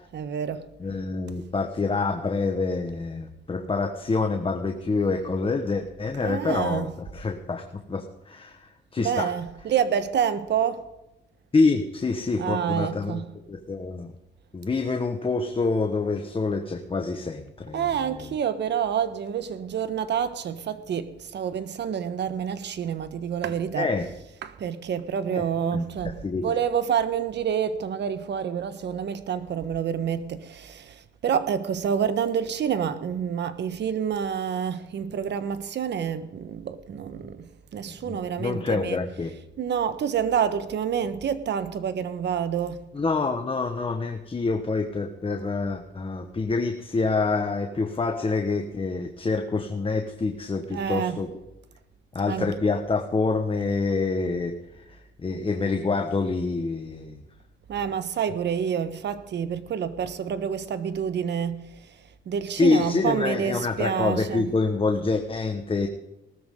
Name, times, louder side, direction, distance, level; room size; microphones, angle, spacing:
voice 1, 0.1-0.6 6.2-6.9 9.0-10.8 12.4-13.3 17.7-23.9 24.4-26.2 26.4-30.9 31.2-39.0 39.6-42.8 50.7-51.2 52.3-52.5 57.7-61.6 62.3-64.4, right 8 dB, 60° right, 1.4 m, -28 dB
voice 2, 0.8-9.3 11.5-13.2 13.5-14.1 14.5-18.3 23.7-24.1 25.3-26.6 38.0-39.3 42.9-51.3 52.1-54.6 55.2-57.2 62.5-65.9, left 3 dB, 25° left, 1.5 m, -27 dB
19.0 x 13.5 x 3.9 m
cardioid pair, 90°, 20 cm